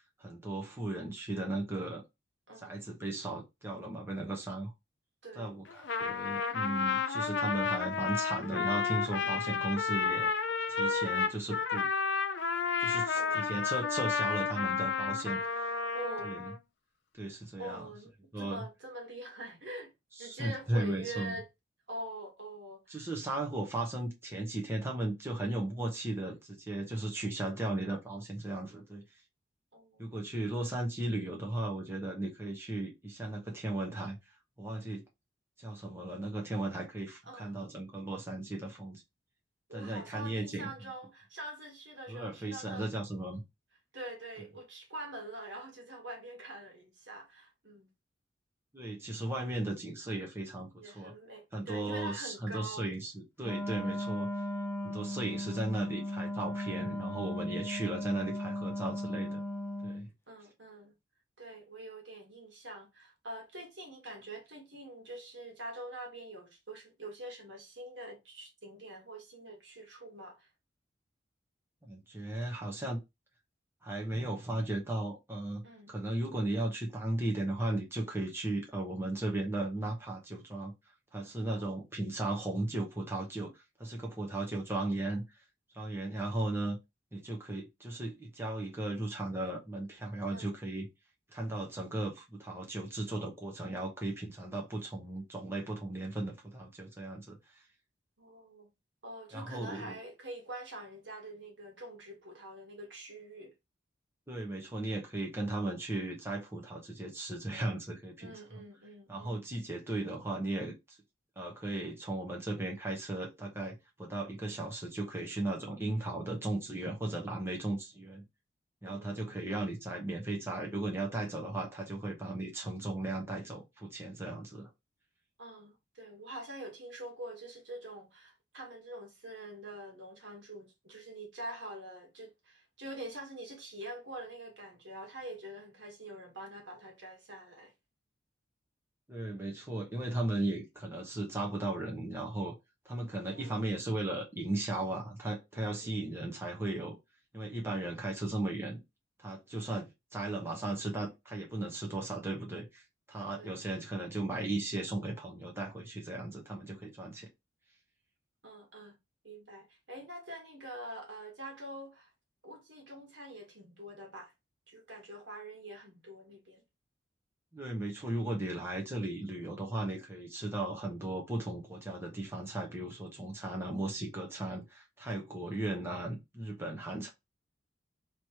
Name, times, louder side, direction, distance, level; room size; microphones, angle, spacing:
voice 1, 0.2-2.0 2.6-4.7 5.4-10.3 10.7-11.9 12.8-15.4 16.2-16.5 17.2-17.8 18.3-18.6 20.2-21.4 22.9-29.0 30.0-34.2 34.6-35.0 35.6-39.0 39.7-40.7 42.1-43.4 48.7-51.1 51.5-54.3 54.8-59.4 59.8-60.1 71.8-73.0 73.8-75.6 75.9-80.7 81.1-83.5 83.8-85.2 85.7-86.8 87.1-90.9 91.3-97.4 99.3-100.0 104.3-108.4 109.1-111.0 111.4-118.2 118.8-124.7 139.1-142.5 142.8-147.0 147.3-148.8 149.2-157.3 167.5-177.1, right 2 dB, 15° right, 1.0 m, -36 dB
Trumpet, 5.7-16.6, left 5 dB, 70° left, 0.6 m, -31 dB
voice 2, 9.2-9.5 12.8-13.4 15.9-16.3 17.6-19.9 20.2-21.5 21.9-23.1 29.7-30.6 34.8-35.0 37.2-37.6 39.7-42.9 43.9-47.9 50.8-52.9 60.3-61.0 61.4-70.5 75.6-75.9 81.5-81.7 90.3-90.6 98.2-98.7 99.0-103.5 108.2-109.5 118.8-119.4 125.4-137.7 143.1-143.8 145.5-146.1 153.3-153.6 158.4-158.9 159.2-162.1 162.4-164.3 164.7-166.6, right 1 dB, 70° right, 1.6 m, -45 dB
Wind instrument woodwind instrument, 53.4-60.1, left 1 dB, 15° left, 0.6 m, -36 dB
3.3 x 3.1 x 4.3 m
head